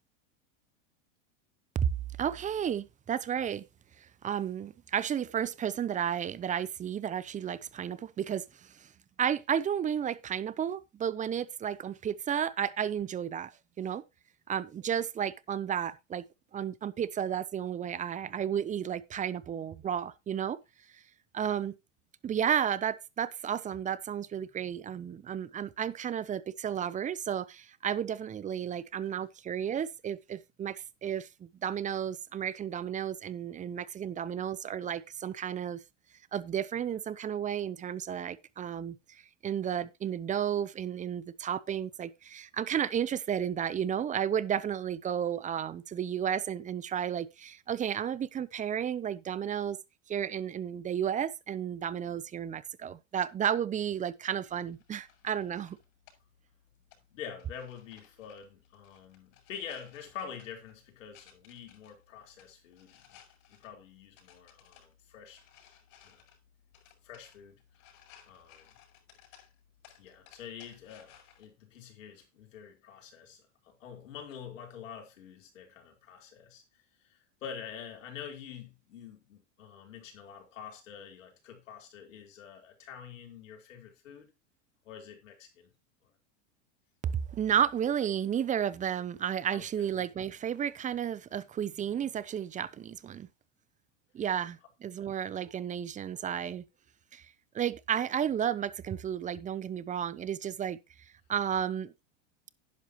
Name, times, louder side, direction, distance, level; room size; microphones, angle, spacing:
voice 1, 2.2-3.6 4.2-8.9 9.2-13.5 13.8-14.0 14.5-16.2 16.5-20.6 21.3-21.7 22.2-31.3 31.6-35.8 36.3-49.8 50.1-55.8 87.0-93.3 94.1-96.6 97.1-97.2 97.5-100.8 101.3-101.9, right 9 dB, 20° right, 0.7 m, -32 dB
sound 1, 54.5-71.5, left 9 dB, 55° left, 6.9 m, -61 dB
voice 2, 57.1-63.2 63.5-65.4 66.0-66.2 67.0-68.0 68.3-68.8 70.0-76.6 77.0-84.3 84.8-85.7 86.0-86.1 89.5-89.9, left 8 dB, 85° left, 4.3 m, -47 dB
11.0 x 10.5 x 3.1 m
supercardioid pair, 120°, 37 cm